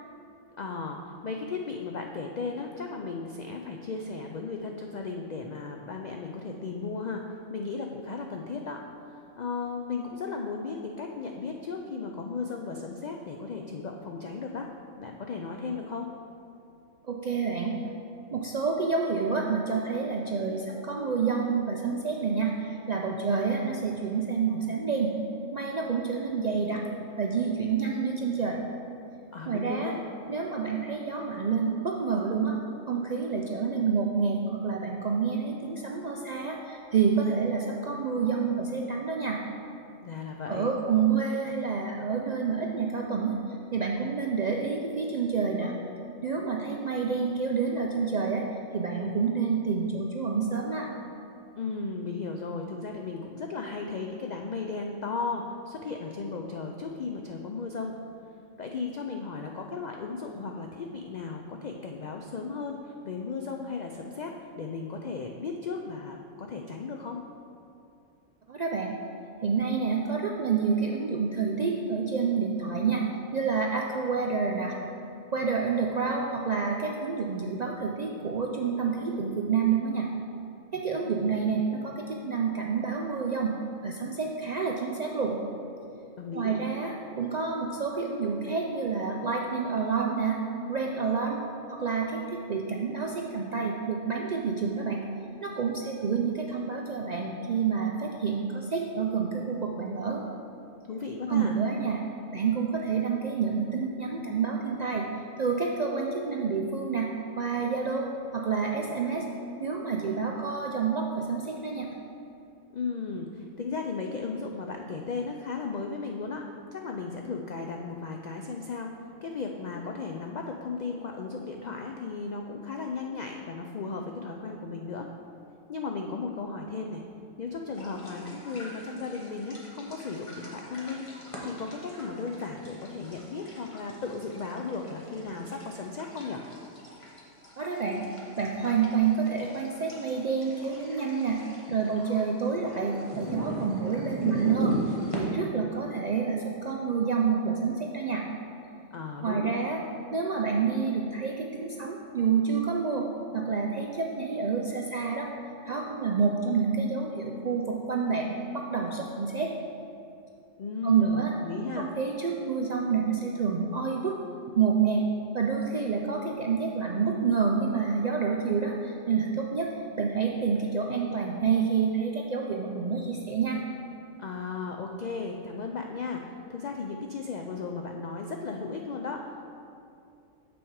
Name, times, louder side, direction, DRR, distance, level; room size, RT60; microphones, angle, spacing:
voice 1, 0.6-7.2 7.5-8.8 9.1-14.7 15.0-16.1 29.3-30.0 40.0-40.7 51.6-57.9 58.6-67.2 81.0-81.2 86.2-86.6 100.9-101.6 112.7-116.4 116.7-118.9 119.2-125.1 125.7-127.0 127.4-131.1 131.4-136.4 148.9-149.5 160.6-161.9 174.2-179.5, left 4 dB, 80° left, 2 dB, 0.3 m, -35 dB
voice 2, 17.1-17.7 18.3-25.1 25.5-26.8 27.2-28.6 29.5-29.9 30.3-32.5 32.9-39.4 40.5-43.4 43.7-45.7 46.2-48.5 48.7-50.9 68.5-68.9 69.4-73.0 73.3-74.8 75.3-80.1 80.7-83.5 83.8-85.4 86.3-90.4 90.7-91.4 91.7-95.0 95.4-100.2 101.3-102.0 102.3-105.1 105.4-107.1 107.4-108.1 108.3-109.2 109.6-111.9 137.6-138.0 138.4-141.4 141.7-148.3 149.2-149.8 150.1-153.1 153.3-155.3 155.6-159.5 160.8-161.3 161.8-164.1 164.5-165.1 165.3-169.7 170.0-173.6, right 5 dB, 65° right, 0 dB, 0.4 m, -28 dB
sound 1, 127.7-145.2, equal, 25° left, 1.1 m, -40 dB
7.1 x 6.1 x 4.7 m, 2.6 s
omnidirectional pair, 1.3 m